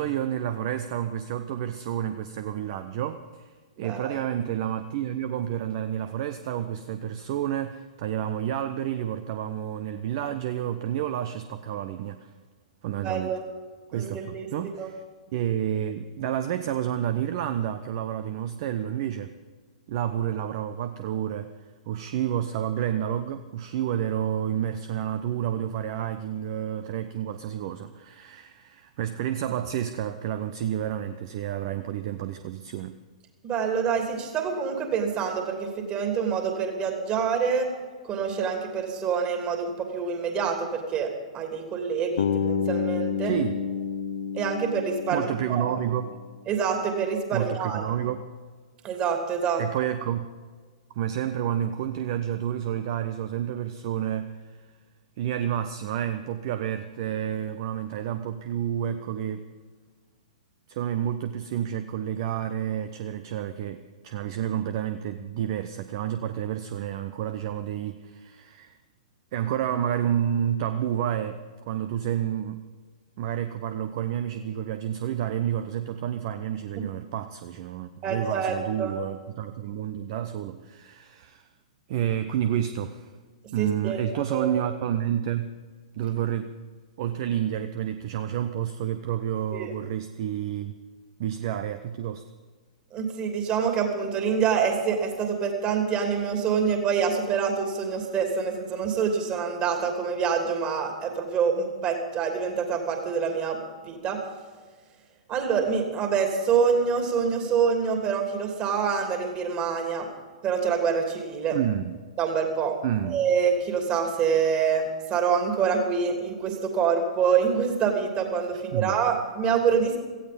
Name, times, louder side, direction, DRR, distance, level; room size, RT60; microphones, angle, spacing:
voice 1, 0.0-3.5 3.8-12.3 12.8-13.4 13.9-15.0 15.3-19.3 19.9-21.5 21.9-33.0 43.2-43.6 45.1-46.1 47.3-48.3 49.6-50.3 51.0-54.6 55.2-59.5 60.7-68.7 69.3-72.6 73.2-81.5 81.9-83.1 83.5-85.6 85.9-86.6 87.0-90.7 91.2-92.3 111.5-112.0 112.8-113.2 118.7-118.9, right 10 dB, 45° right, 11 dB, 0.8 m, -30 dB
voice 2, 3.8-4.2 12.9-13.4 13.9-14.5 14.8-14.9 33.4-37.7 38.0-43.3 44.3-45.8 46.5-47.8 48.8-49.6 76.8-76.9 78.0-78.9 83.6-84.5 89.5-89.7 92.9-103.6 103.8-104.2 105.3-110.1 110.4-111.6 112.2-112.8 113.0-120.0, right 6 dB, 25° right, 4 dB, 3.1 m, -26 dB
Bass guitar, 42.2-46.3, left 7 dB, 55° left, 1.1 m, -29 dB
17.5 x 15.5 x 5.3 m, 1.5 s
figure-of-eight pair, 110°, 4 cm